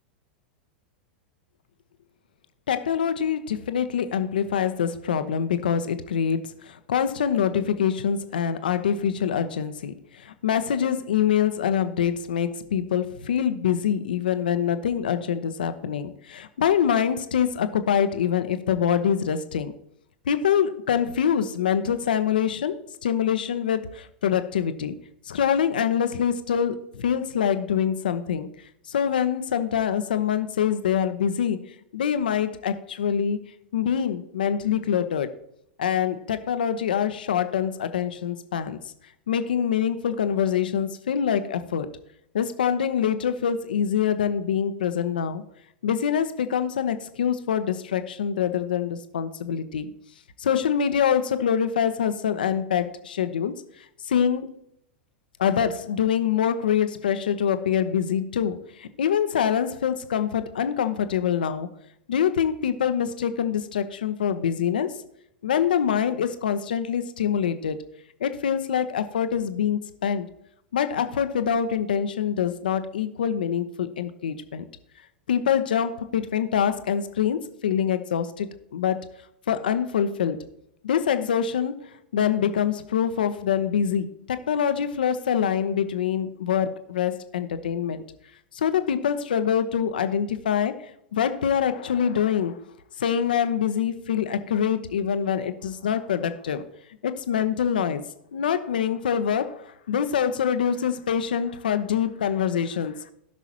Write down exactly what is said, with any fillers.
Technology definitely amplifies this problem because it creates constant notifications and artificial urgency. Messages, emails, and updates makes people feel busy even when nothing urgent is happening. But mind stays occupied even if the body is resting. People confuse mental simulation, stimulation with productivity. Scrolling endlessly still feels like doing something. So when sometimes someone says they are busy, they might actually mean mentally cluttered. And technology are shortens attention spans, making meaningful conversations feel like effort. Responding later feels easier than being present now. Busyness becomes an excuse for distraction rather than responsibility. Social media also glorifies hustle and packed schedules. Seeing others doing more creates pressure to appear busy too. Even silence feels comfort uncomfortable now. Do you think people mistaken distraction for busyness? When the mind is constantly stimulated, it feels like effort is being spent. But effort without intention does not equal meaningful engagement. People jump between tasks and screens, feeling exhausted but for unfulfilled. This exhaustion then becomes proof of them busy. Technology blurs the line between work, rest, entertainment. So the people struggle to identify what they are actually doing. Saying I am busy feel accurate even when it is not productive. It's mental noise, not meaningful work. This also reduces patience for deep conversations.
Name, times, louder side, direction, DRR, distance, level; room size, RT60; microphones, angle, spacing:
voice 1, 2.7-19.7 20.3-22.8 23.0-25.0 25.3-28.5 28.9-31.6 31.9-33.4 33.7-35.3 35.8-38.8 39.3-41.9 42.3-45.4 45.8-49.9 50.4-53.5 54.1-54.5 55.4-61.7 62.1-64.9 65.4-67.8 68.2-70.3 70.7-74.7 75.3-79.0 79.5-80.4 80.8-81.8 82.1-88.0 88.5-90.8 91.1-92.6 93.0-96.6 97.0-98.0 98.3-102.9, left 8 dB, 65° left, 10 dB, 0.8 m, -25 dB
17.0 x 5.9 x 2.9 m, 0.75 s
figure-of-eight pair, 90°, 5 cm